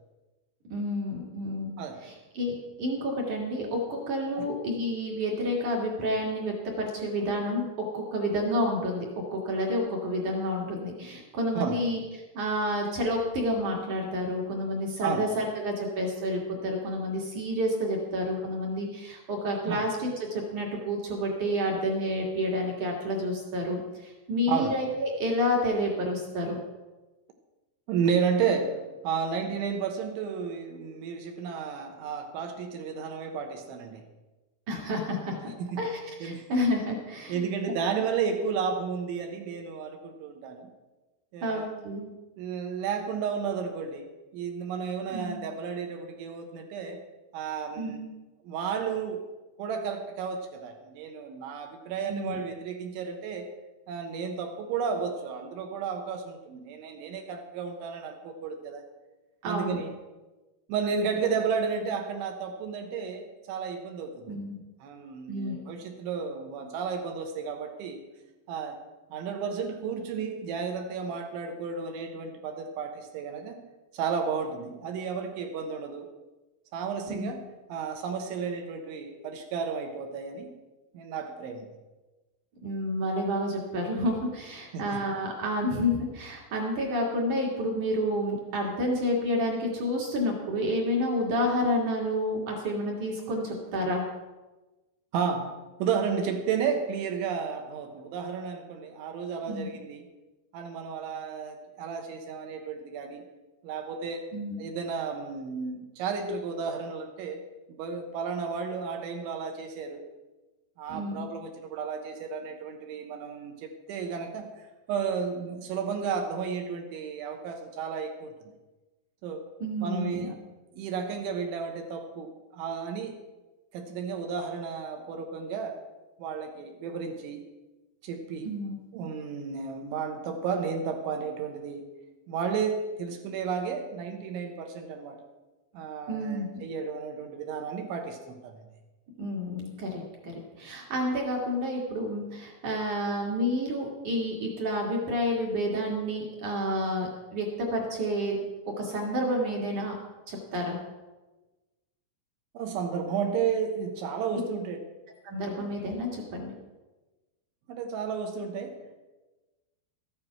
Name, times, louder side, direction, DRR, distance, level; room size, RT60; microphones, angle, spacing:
voice 1, 0.7-1.7 2.0-7.7 7.9-12.0 12.3-26.6 34.7-35.3 35.8-37.4 41.4-42.1 45.1-45.4 47.8-48.1 52.1-52.4 59.4-59.8 64.3-64.5 65.3-65.6 77.1-77.3 82.6-94.0 99.5-99.7 104.3-104.6 110.9-111.3 119.6-120.3 128.4-128.8 136.1-136.7 139.2-140.3 140.6-149.9 150.3-150.8 155.2-156.5, equal, 50° right, -1 dB, 2.6 m, -29 dB
voice 2, 1.8-2.1 4.4-4.5 11.6-11.8 15.0-15.2 19.7-19.8 24.5-24.8 27.9-34.0 35.6-35.9 36.2-36.5 37.3-40.7 41.3-41.7 42.4-47.0 47.3-48.0 48.5-49.3 49.6-53.5 53.9-58.8 59.4-59.9 60.7-64.3 64.8-68.0 68.5-68.8 69.1-73.6 73.9-76.1 76.7-77.4 77.7-80.5 80.9-81.7 84.7-85.0 95.1-100.1 100.5-103.2 103.6-104.3 104.6-107.4 107.7-110.1 110.8-118.3 119.2-119.5 119.8-120.4 120.7-123.2 123.7-125.8 126.2-127.4 128.0-128.5 128.9-131.9 132.3-135.2 135.7-138.6 152.6-154.8 157.7-158.8, right 6 dB, 75° right, 4 dB, 3.4 m, -32 dB
13.5 x 9.5 x 5.9 m, 1.1 s
omnidirectional pair, 5.8 m